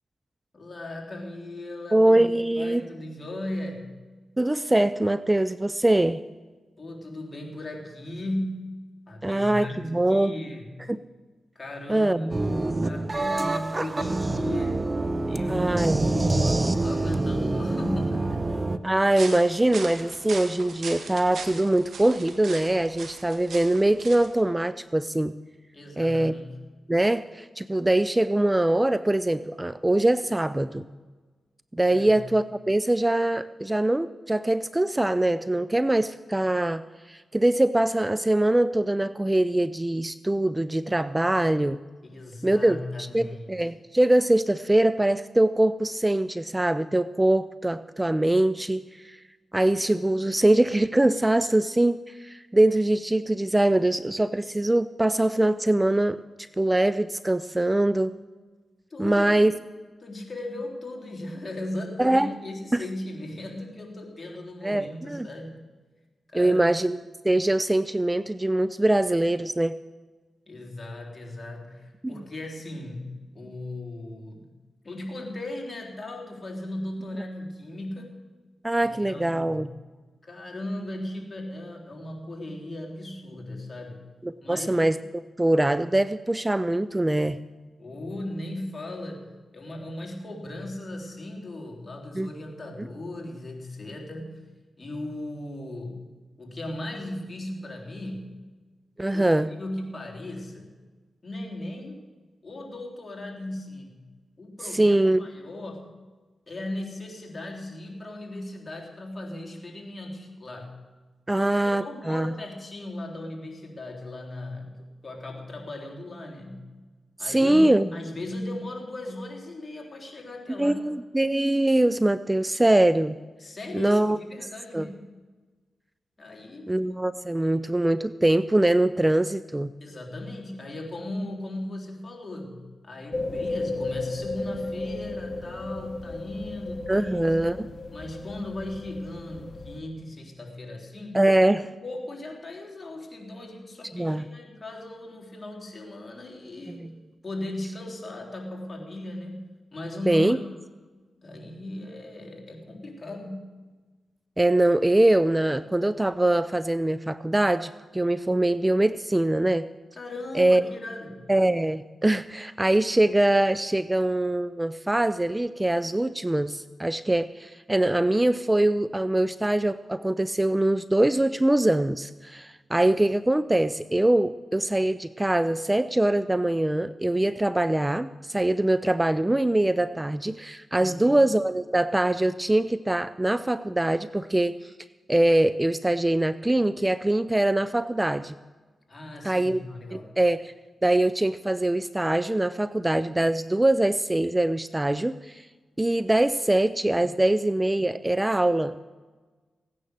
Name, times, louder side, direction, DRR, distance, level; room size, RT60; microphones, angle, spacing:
voice 1, 0.5-2.2 2.5-4.1 6.8-8.7 9.1-10.8 11.6-12.4 12.8-14.9 15.3-18.6 25.7-26.5 31.9-32.2 42.0-43.5 58.9-59.5 60.0-65.6 66.3-66.7 70.5-74.5 74.8-78.2 78.8-79.7 80.2-84.0 84.4-84.9 87.8-94.4 94.8-96.0 96.4-98.4 99.1-100.7 101.2-102.0 102.4-104.0 104.4-105.9 106.5-110.7 111.4-114.7 115.0-116.7 117.2-120.8 123.4-125.1 126.2-126.8 127.4-127.6 129.8-141.3 141.8-146.9 147.2-149.4 149.7-150.4 151.2-153.5 160.0-161.3 180.8-181.2 188.9-190.2, left 1 dB, 40° left, 0 dB, 3.6 m, -37 dB
voice 2, 1.9-2.8 4.4-6.2 9.2-10.3 10.9-11.0 11.9-12.4 15.5-16.1 18.8-25.3 26.0-26.3 26.9-30.8 31.7-36.8 37.1-41.8 42.4-49.2 49.5-58.2 59.0-59.5 62.0-62.3 62.7-62.8 64.6-65.3 66.3-67.0 67.2-69.8 72.0-72.2 78.6-79.7 84.2-85.0 85.4-87.4 92.1-92.3 99.0-99.5 104.7-105.3 111.3-112.3 117.2-117.9 120.6-123.2 123.7-124.2 124.7-124.9 126.7-129.7 136.9-137.7 141.1-141.7 143.9-144.2 146.7-146.9 150.1-150.4 154.4-159.7 160.3-160.6 161.3-184.6 185.1-188.3 189.2-189.6 189.9-190.5 190.8-195.5 195.8-198.8, right 1 dB, 20° right, 15 dB, 0.5 m, -23 dB
sound 1, 12.3-18.8, right 2 dB, 35° right, 0.8 m, -26 dB
Footsteps Dry Leaves D, 19.1-24.4, right 4 dB, 75° right, 1.8 m, -40 dB
Resonating Analog Drone, 133.1-139.8, left 2 dB, 60° left, 1.7 m, -34 dB
16.5 x 9.7 x 6.6 m, 1.3 s
cardioid pair, 50°, 0 cm